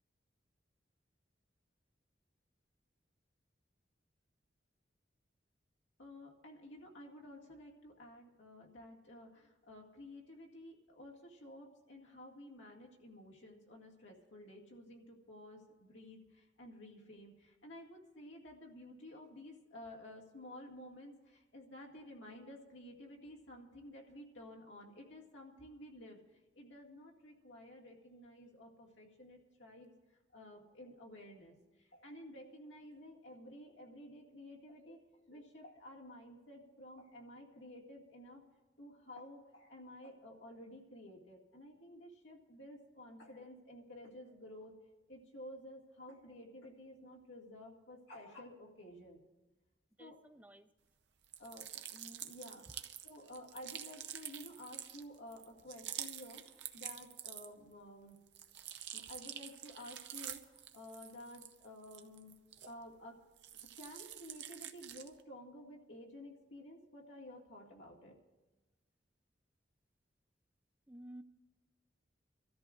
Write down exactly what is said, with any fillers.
Uh, and you know, I would also like to add uh, that uh, uh, creativity also shows in how we manage emotions on a stressful day, choosing to pause, breathe, and reframe. And I would say that the beauty of these uh, uh, small moments is that they remind us creativity is something that we turn on. It is something we live. It does not require recognize or perfection. It thrives uh, in awareness, and in recognizing every everyday creativity we shift our mindset from am I creative enough to how am I uh, already creative. And I think this shift builds confidence, encourages growth. It shows us how creativity is not reserved for special occasions. There is So some noise. uh, mm, yeah. So uh, I would like to, you know, ask you uh, a question here that um, um, I would like to ask you uh, that um, uh, uh, can creativity grow stronger with age and experience? What are your thoughts about it? Mm,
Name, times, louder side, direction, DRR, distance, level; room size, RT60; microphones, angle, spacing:
voice 1, 6.0-26.2 26.6-29.9 30.3-35.0 35.3-38.4 38.8-44.7 45.1-49.2 50.0-50.2 51.4-52.8 53.0-58.2 58.9-62.3 62.6-63.2 63.8-68.2, left 1 dB, 85° left, -2 dB, 2.0 m, -53 dB
voice 2, 50.0-50.7 70.9-71.2, right 1 dB, 10° right, 10 dB, 0.4 m, -53 dB
sound 1, 51.2-57.7 58.1-63.0 63.3-65.2, right 11 dB, 65° right, 0.6 m, -48 dB
26.0 x 13.5 x 2.5 m, 1.1 s
head